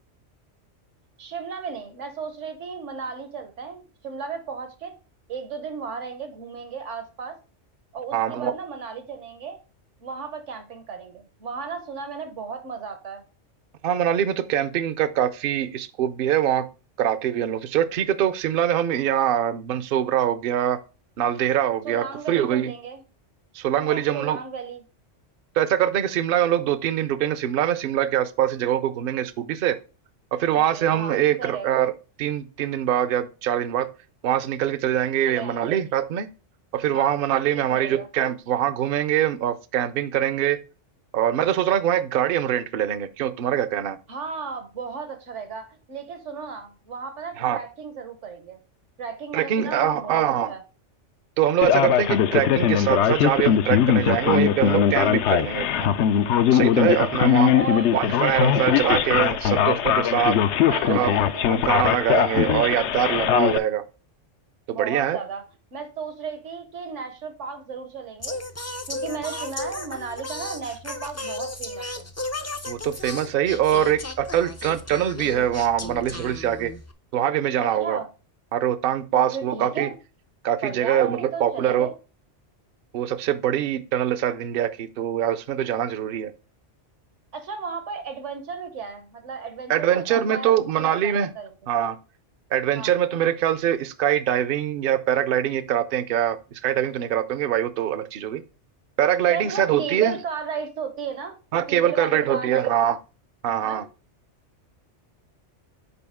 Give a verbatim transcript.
शिमला में नहीं, मैं सोच रही थी मनाली चलते हैं। शिमला में पहुंच के एक दो दिन वहां रहेंगे, घूमेंगे आसपास, और हाँ उसके बाद ना म- मनाली चलेंगे। वहां पर कैंपिंग करेंगे। वहां ना सुना मैंने बहुत मजा आता है। हाँ, मनाली में तो कैंपिंग का काफी स्कोप भी है वहाँ, कराते भी हैं लोग। तो चलो ठीक है, तो शिमला में हम यहाँ बनसोबरा हो गया, नालदेहरा हो गया, सोलांग कुफरी वैली हो गई, चलेंगे। सोलांग वैली। नहीं, जब हम लोग, सोलांग वैली। तो ऐसा करते हैं कि शिमला में हम लोग दो तीन दिन रुकेंगे, शिमला में, शिमला के आसपास की जगहों को घूमेंगे स्कूटी से। और फिर वहां से हम हाँ एक सही रहेगा। अ, तीन तीन दिन बाद या चार दिन बाद वहां से निकल के चले जाएंगे मनाली रात में। और फिर हाँ वहां मनाली में ये हमारी सही जो रहेगा। कैंप, वहां घूमेंगे और कैंपिंग करेंगे। और मैं तो सोच रहा हूँ कि वहाँ एक गाड़ी हम रेंट पे ले लेंगे, क्यों, तुम्हारा क्या कहना है? हाँ बहुत अच्छा रहेगा। लेकिन सुनो ना, वहां पर ना हाँ, ट्रैकिंग जरूर करेंगे। ट्रैकिंग ट्रैकिंग, करना बहुत अच्छा है। तो हम लोग ऐसा करते हैं कि ट्रैकिंग के साथ साथ जहाँ भी हम ट्रैक करने जाएंगे वहीं पे हम लोग कैंप भी कर लेंगे। सही तो है, अपना वहाँ फायर वायर जला के सब दोस्तों के साथ थोड़ा गाना वाना गाएंगे और यादगार लम्हा हो जाएगा। तो बढ़िया बहुत है। ज्यादा। मैं सोच रही थी कि नेशनल पार्क जरूर चलेंगे, क्योंकि मैंने सुना है मनाली का ना नेशनल पार्क बहुत फेमस है। वो तो फेमस है ही, और एक अटल ट- टनल भी है वहाँ मनाली से थोड़ी सी आगे, तो वहाँ भी हमें जाना अच्छा, होगा। और रोहतांग तो पास, फिर वो ठीक है। काफी काफी बढ़िया है, जगह वहीं मतलब तो पॉपुलर हो। चलेंगे। वो सबसे बड़ी टनल है शायद इंडिया की, तो यार उसमें तो जाना जरूरी है। अच्छा, वहां पर एडवेंचर में क्या है? मतलब एडवेंचर करना एडवेंचर में है तो या मनाली में, पैरासेलिंग करना है? हाँ, एडवेंचर हाँ में तो मेरे ख्याल से स्काई डाइविंग या पैराग्लाइडिंग एक कराते हैं क्या? स्काई डाइविंग तो नहीं कराते होंगे भाई, वो तो अलग चीज होगी। शायद पैराग्लाइडिंग वो शायद होती है। केबल कार राइड्स होती है ना। हाँ, केबल केबल कार वाली राइड होती कार है, हाँ। राइड हाँ है ना। हाँ।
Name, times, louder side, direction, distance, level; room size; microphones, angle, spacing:
voice 1, 1.2-4.9 5.3-7.4 7.9-9.6 10.0-13.2 21.8-23.0 23.8-24.8 30.4-31.8 35.2-35.8 36.9-37.1 37.5-38.1 44.1-48.6 49.0-50.6 56.8-57.2 57.5-57.9 58.4-59.0 60.7-61.5 64.7-65.4 65.7-68.4 68.9-72.1 77.8-78.1 79.1-79.9 80.6-81.9 87.3-91.5 92.7-92.9 99.3-101.4 101.7-102.7 103.6-103.8, right 5 dB, 80° right, 1.5 m, -34 dB
voice 2, 8.1-8.5 13.8-16.6 17.0-20.8 21.2-22.7 23.5-24.4 25.6-29.8 30.4-31.9 32.2-33.9 34.2-36.3 36.7-40.6 41.1-44.0 47.4-47.6 49.3-50.5 51.4-55.9 56.5-57.5 57.9-60.4 60.9-61.1 61.5-63.8 64.7-65.2 72.7-76.7 77.1-78.0 78.5-79.9 80.4-81.9 82.9-86.3 89.7-91.3 91.7-92.0 92.5-96.4 96.6-98.4 99.0-100.1 101.5-103.0 103.4-103.9, right 10 dB, 55° right, 0.7 m, -23 dB
Male speech man speaking, 51.6-63.6, left 9 dB, 70° left, 0.8 m, -21 dB
Singing, 68.2-76.9, left 2 dB, 25° left, 0.3 m, -35 dB
6.9 x 5.0 x 3.5 m
omnidirectional pair, 1.2 m